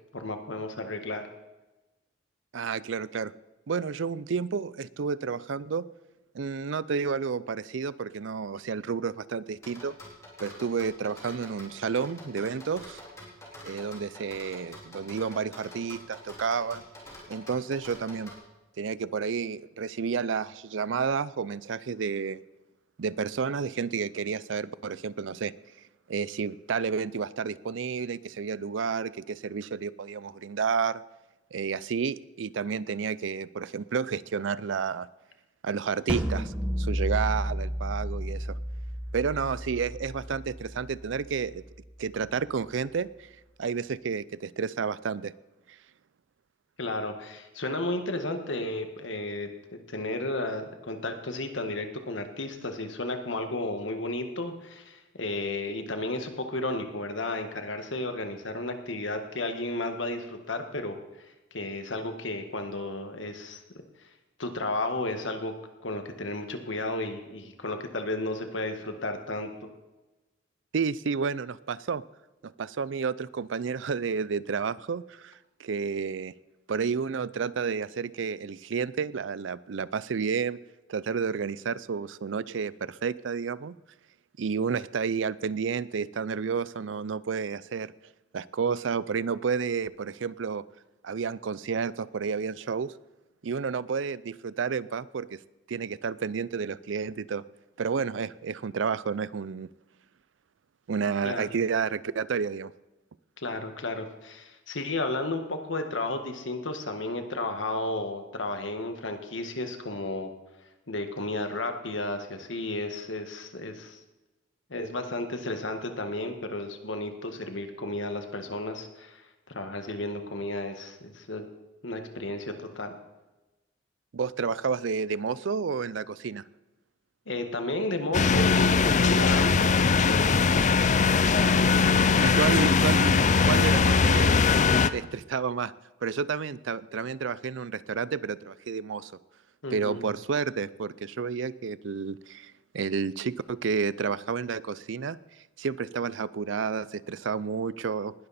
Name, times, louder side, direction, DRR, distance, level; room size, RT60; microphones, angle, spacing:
voice 1, 0.1-1.3 46.8-49.5 49.9-61.0 61.5-63.6 64.4-65.5 65.8-69.7 101.2-101.5 103.4-110.3 110.9-114.0 114.7-121.5 121.8-123.0 127.3-130.5 132.3-132.7 139.6-140.0, left 2 dB, 75° left, 6 dB, 1.7 m, -33 dB
voice 2, 2.5-3.3 3.7-5.9 6.3-10.0 10.4-13.0 13.6-16.8 17.3-18.3 18.8-22.4 23.0-25.5 26.1-31.0 31.5-35.1 35.6-38.6 39.1-41.6 42.0-43.3 43.6-45.3 70.7-72.0 72.4-76.3 76.7-80.6 80.9-83.8 84.4-87.9 88.3-90.6 91.0-92.9 93.4-95.4 95.7-97.4 97.8-99.7 100.9-102.7 124.1-126.4 132.2-134.4 134.9-135.7 136.0-139.1 139.7-145.2 145.6-148.1, right 5 dB, 75° right, 19 dB, 0.5 m, -30 dB
sound 1, 9.6-18.4, left 1 dB, 15° left, 4.4 m, -46 dB
sound 2, 36.1-41.2, equal, 5° right, 1.0 m, -32 dB
sound 3, 128.1-134.9, left 5 dB, 40° left, 0.5 m, -21 dB
19.5 x 12.0 x 4.3 m, 1.1 s
head